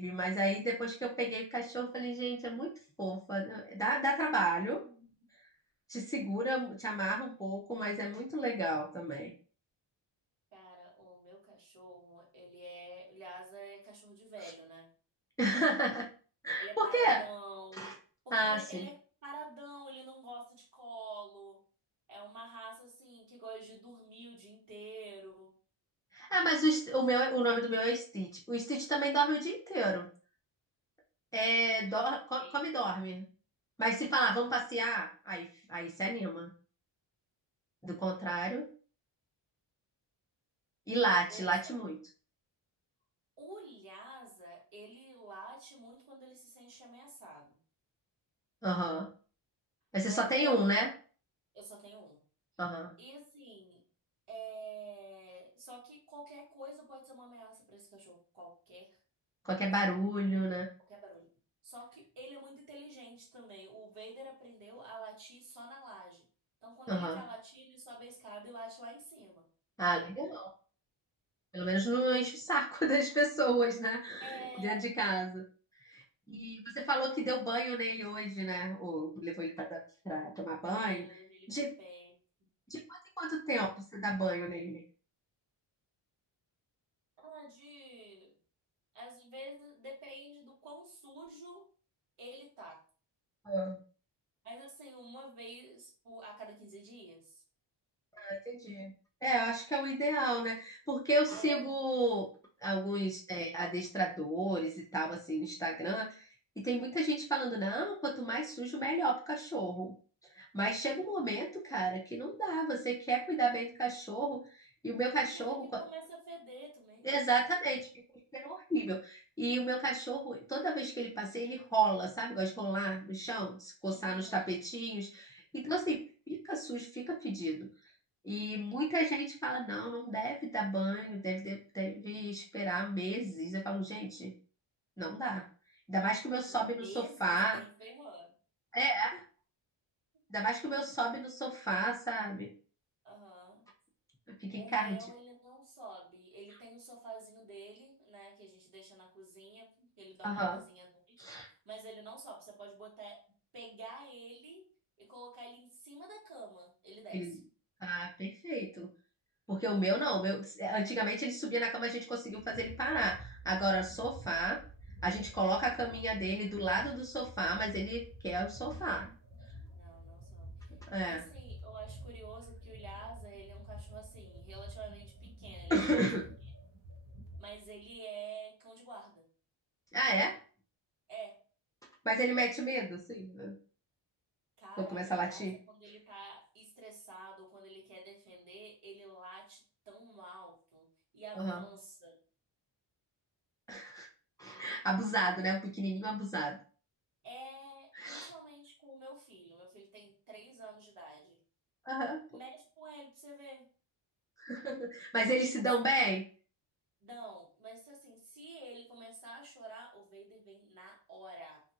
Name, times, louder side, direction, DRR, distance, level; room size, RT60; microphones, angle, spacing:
voice 1, 0.0-2.7 3.0-4.8 5.9-9.3 15.4-16.0 16.4-17.2 17.8-17.9 18.3-18.8 26.1-30.1 31.3-33.2 33.8-36.5 37.8-38.7 40.9-42.0 48.6-49.1 49.9-50.9 52.6-52.9 59.4-60.7 66.9-67.2 69.8-70.5 71.5-75.4 75.8-79.8 80.0-81.1 81.5-81.7 82.7-83.7 83.9-84.8 93.5-93.8 98.1-98.9 99.2-102.3 102.6-106.3 106.6-109.9 110.3-115.8 117.0-117.9 118.3-126.0 126.3-127.7 128.2-134.3 135.0-135.5 135.9-137.6 138.7-139.2 140.3-142.5 144.4-145.0 150.2-150.6 151.2-151.5 157.1-157.3 157.8-158.9 159.5-164.6 165.0-169.1 170.9-171.2 175.7-176.2 179.9-180.4 182.0-183.5 184.8-185.5 191.4-191.6 193.7-194.1 194.4-196.6 197.9-198.3 201.9-202.2 204.4-206.2, right 2 dB, 5° left, -2 dB, 0.5 m, -33 dB
voice 2, 10.5-14.9 16.6-17.9 18.2-19.0 19.2-21.6 22.1-25.6 31.8-32.1 32.4-33.0 41.3-41.7 43.4-47.6 50.0-50.8 51.5-52.2 53.0-53.8 54.3-59.0 60.9-61.3 61.6-66.2 66.6-69.5 74.2-74.9 80.7-82.2 87.2-88.3 88.9-91.6 92.2-92.8 94.4-97.4 101.3-101.7 115.3-117.1 123.8-124.6 136.5-138.3 143.0-143.6 144.5-151.2 151.5-153.2 153.5-154.6 155.0-157.4 165.8-166.1 169.7-176.1 177.4-179.2 181.1-181.4 184.6-190.9 191.1-192.2 197.2-201.4 202.3-203.7 205.4-205.5 206.0-206.1 207.0-211.6, right 2 dB, 85° right, -2 dB, 1.4 m, -49 dB
sound 1, 162.3-177.9, equal, 40° right, 0.6 m, -50 dB
2.6 x 2.5 x 2.8 m, 0.40 s
cardioid pair, 105°, 49 cm